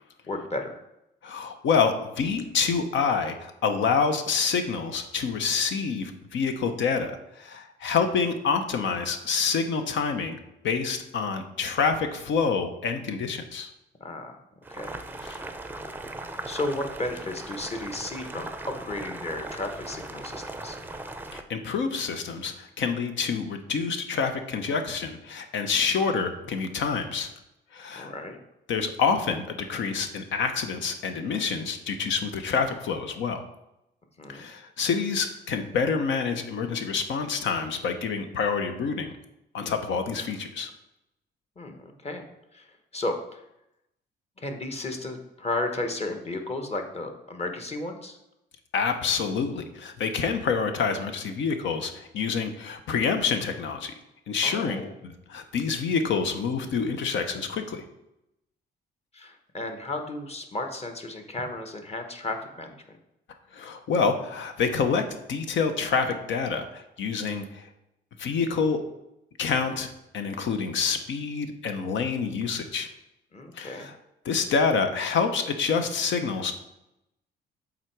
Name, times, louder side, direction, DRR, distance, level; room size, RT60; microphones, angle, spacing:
voice 1, 0.3-0.8 14.0-14.4 14.7-14.9 16.4-20.8 28.0-28.4 34.2-34.5 41.6-42.2 42.5-43.4 44.4-48.2 54.4-54.9 59.1-62.8 73.3-73.9, left 2 dB, 30° left, 5 dB, 1.1 m, -34 dB
voice 2, 1.2-10.4 10.6-13.7 15.2-15.4 21.3-27.3 27.7-28.1 28.7-33.4 34.3-39.1 39.5-40.7 48.7-53.9 54.3-57.8 63.5-65.0 65.3-67.7 68.2-68.8 69.4-72.9 73.5-74.0 74.2-76.5, left 5 dB, 70° left, 7 dB, 0.8 m, -27 dB
Boiling, 14.6-21.4, right 2 dB, 10° right, 0.5 m, -38 dB
7.4 x 3.9 x 4.7 m, 0.87 s
cardioid pair, 90°, 20 cm